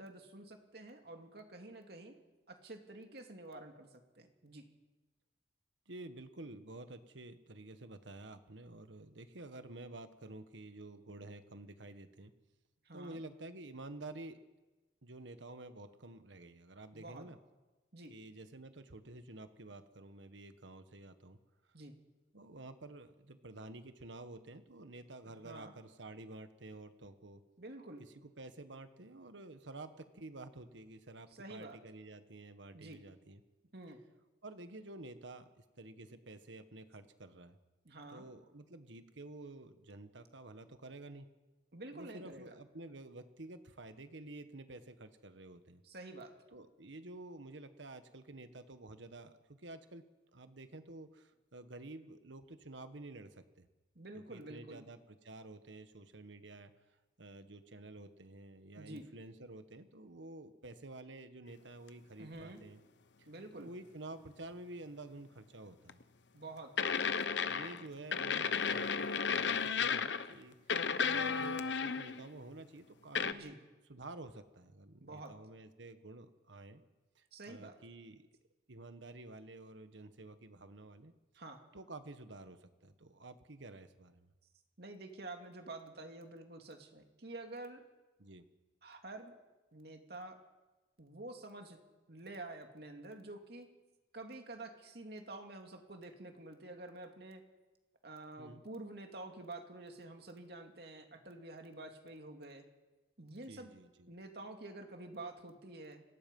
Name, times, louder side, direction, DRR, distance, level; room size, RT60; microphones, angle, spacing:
voice 1, 0.0-2.2 2.5-4.7 12.8-13.2 16.9-17.3 17.9-18.1 21.7-21.9 25.3-25.7 27.6-28.0 31.3-31.8 32.7-33.0 33.7-34.0 37.8-38.2 41.7-42.6 45.8-46.3 53.9-54.9 58.8-59.1 62.2-62.6 63.3-63.7 66.3-66.7 73.3-73.6 75.0-75.3 77.3-77.8 81.3-81.6 84.8-87.8 88.8-89.4 89.7-90.4 91.0-91.8 92.1-93.7 94.1-97.4 98.0-102.7 103.2-103.7 104.1-106.0, right 2 dB, 55° right, 4 dB, 2.6 m, -49 dB
voice 2, 5.9-12.3 12.9-14.4 15.0-17.4 18.1-21.4 22.3-27.4 28.0-33.4 34.4-37.6 38.1-41.3 41.9-45.8 46.5-50.0 50.3-53.7 54.1-56.7 57.2-62.8 63.5-66.0 66.9-73.6 73.9-76.8 77.1-78.3 78.7-81.1 81.7-84.3 88.2-88.4 98.4-98.6 103.5-104.1, right 2 dB, 80° right, 10 dB, 1.5 m, -51 dB
sound 1, 65.9-66.0 66.8-67.9 68.1-70.3 70.7-72.3 73.2-73.3, left 6 dB, 70° left, 0.9 m, -33 dB
29.5 x 18.5 x 5.5 m, 1.1 s
head